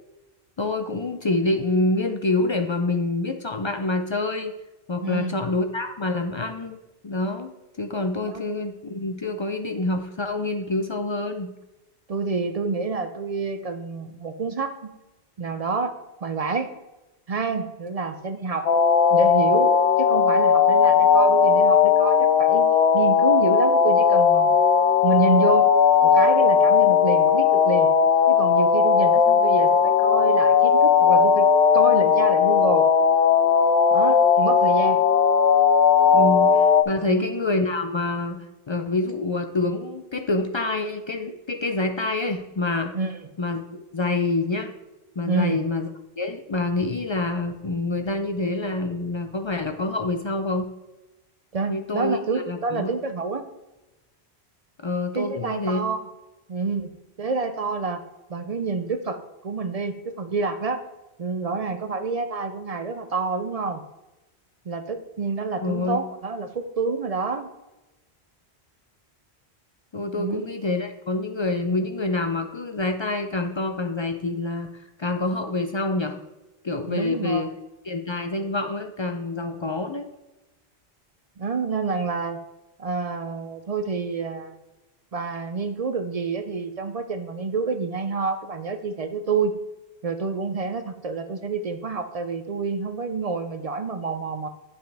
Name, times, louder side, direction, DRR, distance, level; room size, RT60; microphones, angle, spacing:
voice 1, 0.6-4.6 4.9-6.8 7.0-7.5 7.8-11.5 36.1-42.9 43.4-44.7 45.2-45.9 46.2-50.7 51.7-52.9 54.8-55.8 65.6-66.0 69.9-74.7 75.0-76.2 76.6-77.5 77.9-80.1, left 2 dB, 50° left, 6 dB, 0.3 m, -26 dB
voice 2, 5.0-5.4 8.3-8.4 12.1-14.9 15.4-15.9 16.2-16.7 17.3-18.7 19.1-24.5 25.0-25.7 26.0-27.9 28.3-31.5 31.7-32.9 33.9-35.0 37.0-37.3 42.9-43.1 45.3-45.6 51.5-53.4 55.1-56.1 56.5-58.0 58.3-59.2 59.4-60.8 61.2-63.8 64.7-67.5 70.2-70.5 71.7-71.8 76.9-77.4 81.4-82.4 82.8-84.6 85.1-89.5 90.0-94.5, right 4 dB, 50° right, 8 dB, 0.5 m, -28 dB
sound 1, 18.7-36.8, left 6 dB, 75° left, 0.9 m, -17 dB
9.1 x 5.4 x 3.3 m, 1.0 s
omnidirectional pair, 1.1 m